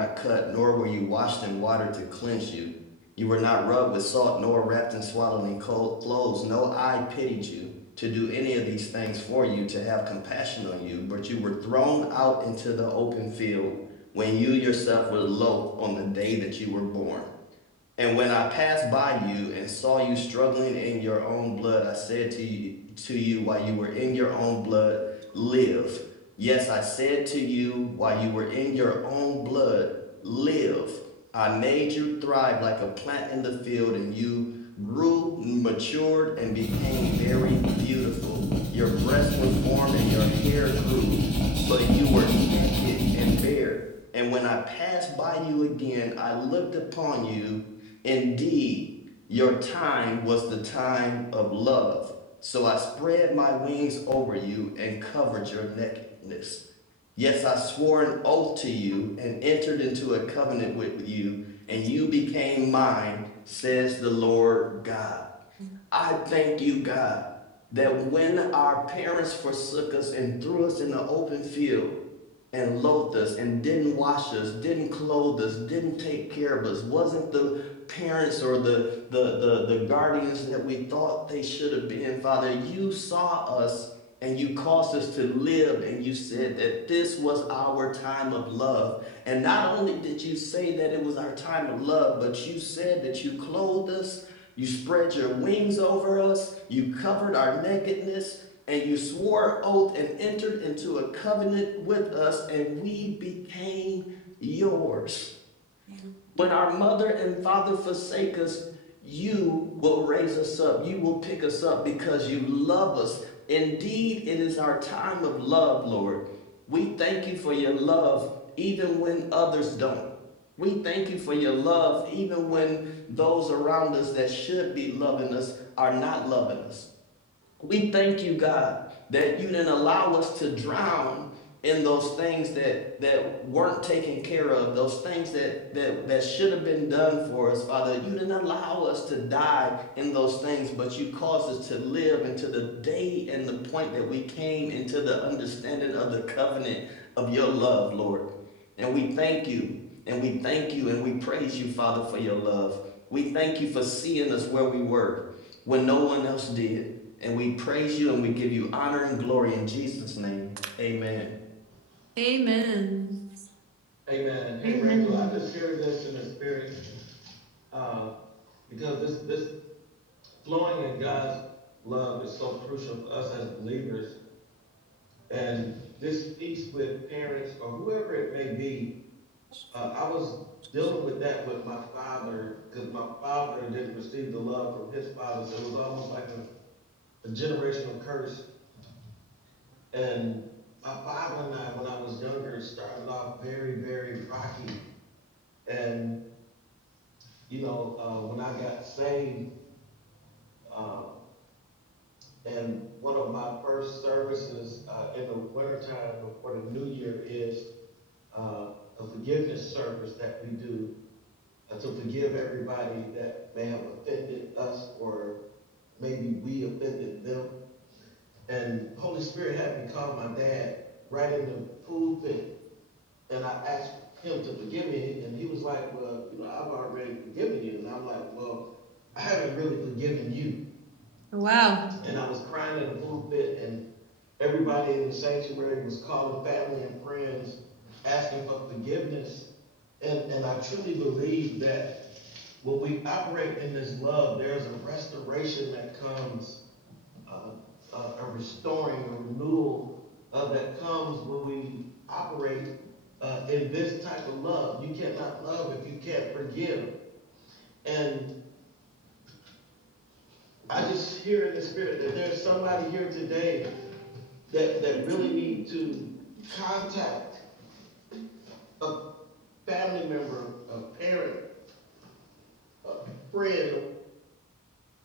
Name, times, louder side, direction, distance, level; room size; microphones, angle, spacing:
voice 1, 0.0-2.7 3.2-7.7 8.0-13.7 14.1-17.2 18.0-22.7 23.0-25.0 25.3-26.0 26.4-29.9 30.2-31.0 31.3-34.4 34.8-38.4 38.7-41.2 41.7-43.8 44.1-47.6 48.0-48.9 49.3-52.0 52.4-55.9 56.2-56.6 57.2-61.4 61.7-63.2 63.5-65.2 65.9-67.2 67.7-71.9 72.5-83.9 84.2-94.2 94.6-98.4 98.7-104.0 104.4-105.3 106.4-108.6 109.0-113.2 113.5-116.2 116.7-118.2 118.6-120.0 120.6-125.5 125.8-126.8 127.6-128.7 129.1-131.3 131.6-148.2 148.8-149.8 150.1-152.8 153.1-155.2 155.7-156.9 157.2-160.5 160.8-161.3, left 2 dB, 70° left, 0.4 m, -26 dB
sound 1, 36.4-43.4, equal, 5° left, 0.5 m, -25 dB
voice 2, 162.2-163.2 164.6-165.3 179.5-179.6 231.3-231.9 265.2-266.0 268.1-268.3, right 5 dB, 90° right, 0.3 m, -27 dB
voice 3, 164.1-167.3 167.7-168.1 168.7-169.5 170.4-171.4 171.8-174.1 175.3-178.8 179.7-180.3 180.7-186.4 187.2-188.4 189.9-190.4 190.8-194.8 195.7-196.1 197.5-199.4 200.7-201.1 202.4-207.6 208.3-210.9 211.7-215.3 216.0-217.5 218.5-220.7 221.1-222.4 223.3-223.9 224.1-228.6 229.1-230.5 232.0-233.8 234.4-237.6 237.8-239.4 240.0-246.5 247.3-247.5 247.9-249.8 250.3-251.8 252.1-252.7 253.2-256.9 257.5-257.6 257.8-258.3 260.7-266.1 266.4-267.9 268.4-268.5 268.8-268.9 269.7-271.4 272.8-273.0 273.3-273.8, right 1 dB, 70° right, 0.8 m, -31 dB
3.0 x 2.2 x 3.0 m
head